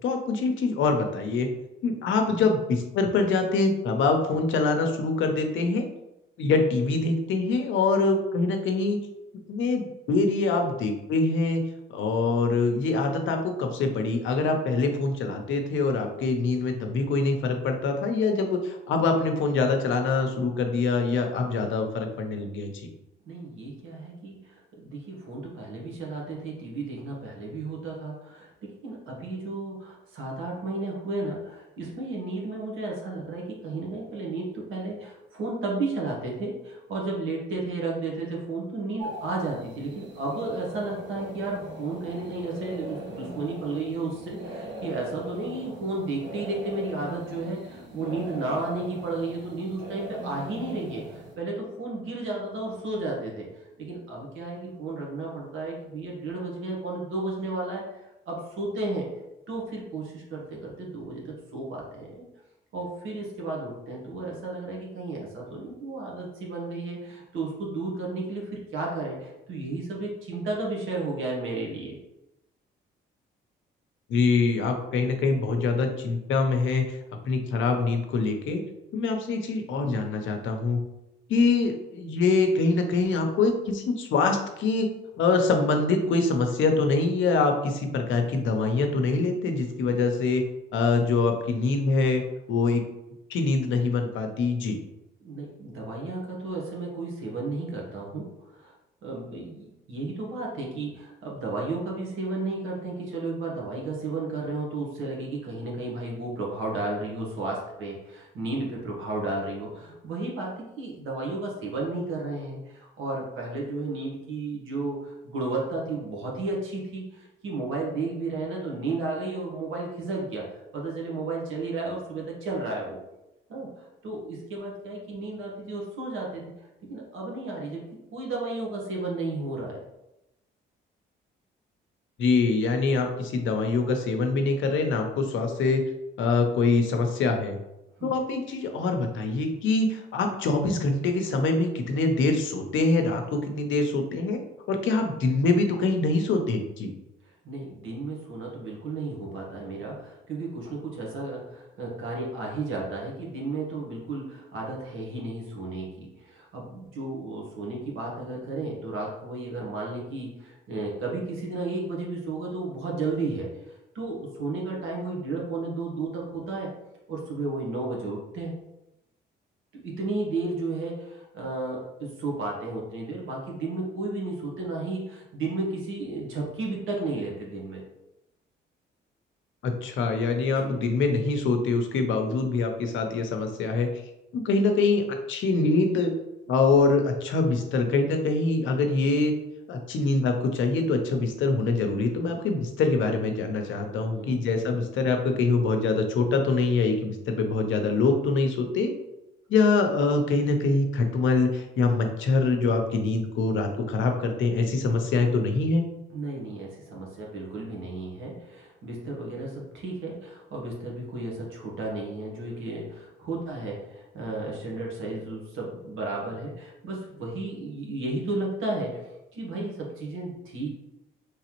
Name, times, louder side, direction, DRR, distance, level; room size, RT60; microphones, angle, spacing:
voice 1, 0.0-1.5 1.8-5.9 6.4-9.0 9.5-11.6 11.9-22.7 74.1-77.0 77.2-78.6 78.9-80.8 81.3-84.9 85.2-90.4 90.7-92.2 92.5-92.8 93.3-94.8 132.2-135.8 136.2-137.6 138.0-144.4 144.7-146.9 179.6-183.9 184.3-186.1 186.5-189.3 189.7-198.9 199.5-205.9, left 3 dB, 75° left, 5 dB, 0.7 m, -24 dB
voice 2, 23.2-59.1 59.5-62.2 62.7-72.0 95.2-98.7 99.0-123.0 123.5-127.8 128.1-129.8 138.0-138.1 147.4-166.7 167.1-168.5 169.7-177.8 180.6-180.7 193.9-194.5 206.1-219.0 219.3-220.7, right 2 dB, 85° right, -2 dB, 1.3 m, -33 dB
sound 1, 39.0-51.4, right 1 dB, 65° right, 1.1 m, -40 dB
3.9 x 3.3 x 3.0 m, 0.91 s
cardioid pair, 90°, 20 cm